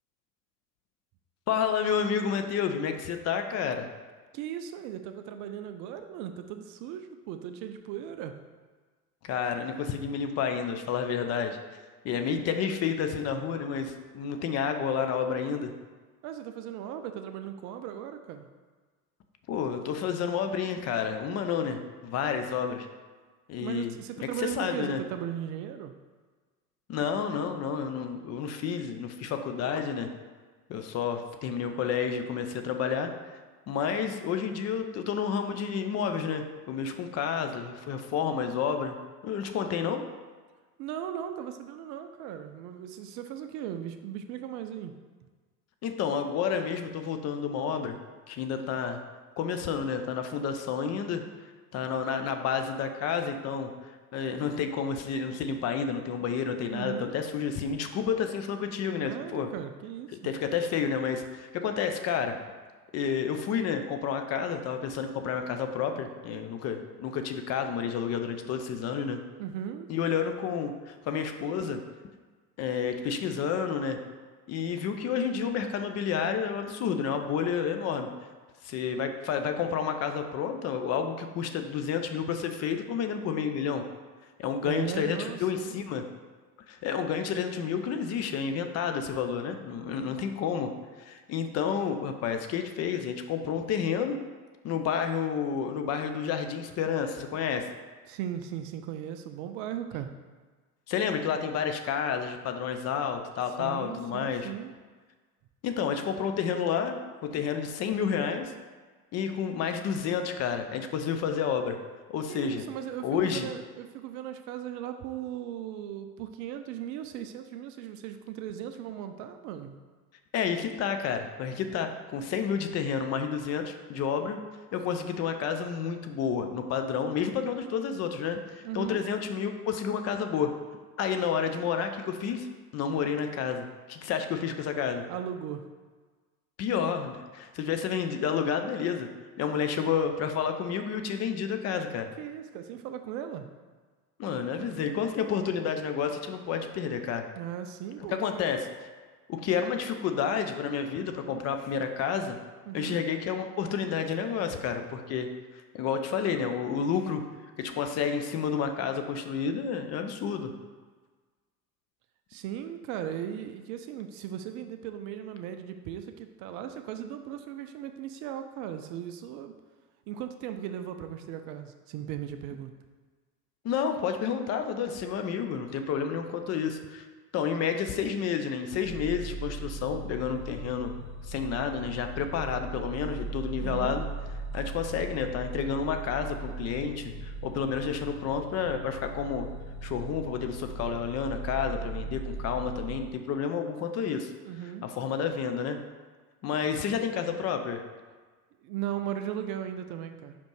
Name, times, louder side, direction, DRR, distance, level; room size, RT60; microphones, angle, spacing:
voice 1, 1.5-3.9 9.2-11.6 12.0-15.7 19.5-22.9 23.5-23.9 24.2-25.0 26.9-30.1 30.7-33.1 33.7-39.0 39.2-40.0 45.8-48.0 48.3-49.0 49.4-51.2 51.7-59.5 60.2-62.4 62.9-69.2 69.9-71.8 72.6-74.0 74.5-78.1 78.6-83.8 84.4-86.0 86.7-90.7 91.0-94.2 94.6-97.7 100.9-104.5 105.6-108.5 109.1-111.8 112.1-112.6 113.0-113.5 120.3-124.4 124.7-130.5 131.0-132.5 132.7-135.0 136.6-139.1 139.4-142.1 144.2-147.3 148.2-148.6 149.3-152.4 152.7-155.3 155.5-157.3 157.6-160.5 173.6-177.1 177.3-180.9 181.2-184.0 184.5-189.5 189.8-194.3 194.8-195.8 196.4-197.8, left 7 dB, 35° left, 7 dB, 0.7 m, -30 dB
voice 2, 4.3-8.3 16.2-18.5 23.6-25.9 40.8-45.0 56.7-57.1 59.0-60.2 69.4-69.9 84.6-85.8 98.1-100.1 103.6-104.7 112.3-119.8 128.6-129.0 135.1-135.6 142.2-143.5 147.3-148.4 152.7-153.0 162.3-169.6 170.1-172.7 183.6-184.0 194.4-194.9 198.6-200.4, right 10 dB, 40° right, 8 dB, 0.5 m, -37 dB
sound 1, 178.8-192.9, right 2 dB, 75° left, 1.9 m, -38 dB
5.3 x 5.1 x 4.8 m, 1.4 s
figure-of-eight pair, 80°, 47 cm